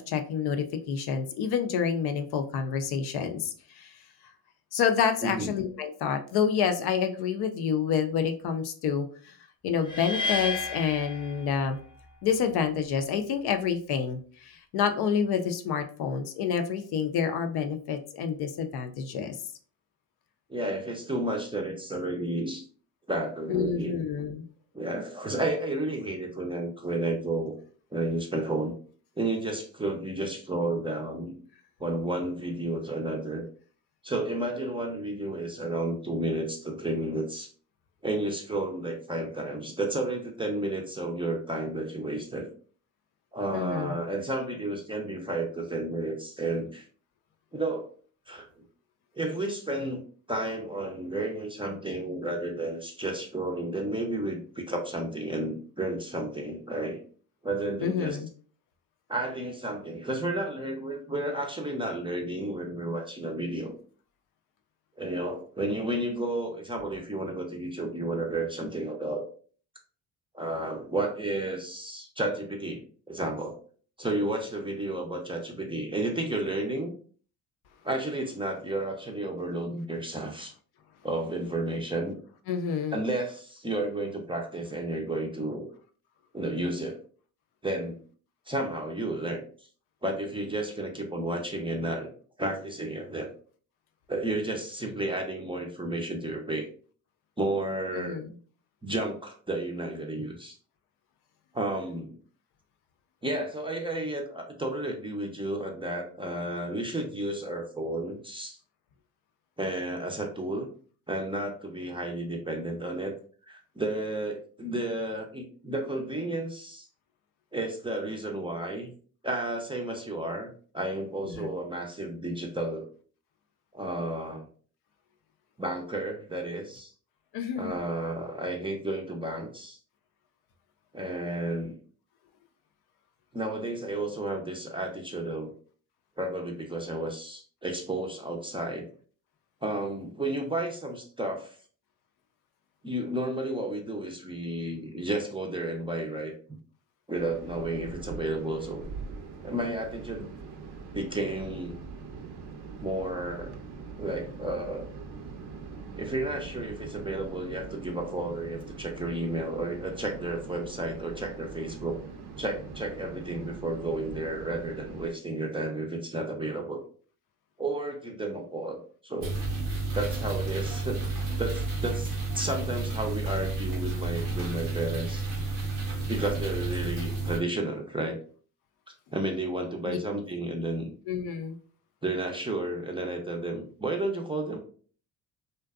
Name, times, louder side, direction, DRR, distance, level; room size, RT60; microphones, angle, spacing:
voice 1, 0.0-3.9 4.7-9.3 9.6-11.8 12.2-19.4 23.5-24.4 43.5-44.0 57.8-58.3 82.5-83.0 97.9-98.3 121.3-121.5 127.3-127.7 179.8-180.0 181.1-181.6, left 7 dB, 60° left, 6 dB, 0.5 m, -28 dB
sound 1, 9.8-12.0, left 3 dB, 10° left, 0.8 m, -32 dB
voice 2, 20.5-22.6 23.1-24.0 24.7-27.6 27.9-28.7 29.2-31.3 31.8-33.4 34.0-37.5 38.0-42.5 43.3-46.9 47.5-47.9 48.3-48.5 49.2-50.0 50.3-57.0 57.4-58.2 59.1-63.7 65.0-69.2 70.3-72.8 73.1-73.6 74.0-76.9 77.8-80.5 81.0-82.2 82.9-85.7 86.3-87.0 87.6-88.0 88.5-89.4 90.0-92.1 92.4-93.3 94.1-96.7 97.4-98.2 98.8-100.6 101.5-102.1 103.2-108.6 109.6-110.7 111.1-113.1 113.5-116.9 117.5-118.9 119.2-122.9 123.7-124.5 125.6-126.9 127.5-129.8 130.9-131.8 133.3-135.5 136.2-138.9 139.6-141.6 142.8-146.3 147.1-148.9 149.4-150.3 150.9-151.8 152.8-153.5 154.0-154.9 155.9-162.0 162.4-166.8 167.6-168.8 169.0-169.4 169.9-175.3 176.0-178.2 179.1-180.9 182.0-184.6, right 1 dB, 10° right, 1 dB, 0.5 m, -32 dB
sound 2, 147.1-165.1, right 5 dB, 60° right, 0.6 m, -42 dB
sound 3, 169.2-177.4, right 3 dB, 90° right, 0.8 m, -31 dB
2.5 x 2.2 x 2.3 m, 0.43 s
hypercardioid pair, 50°, 45 cm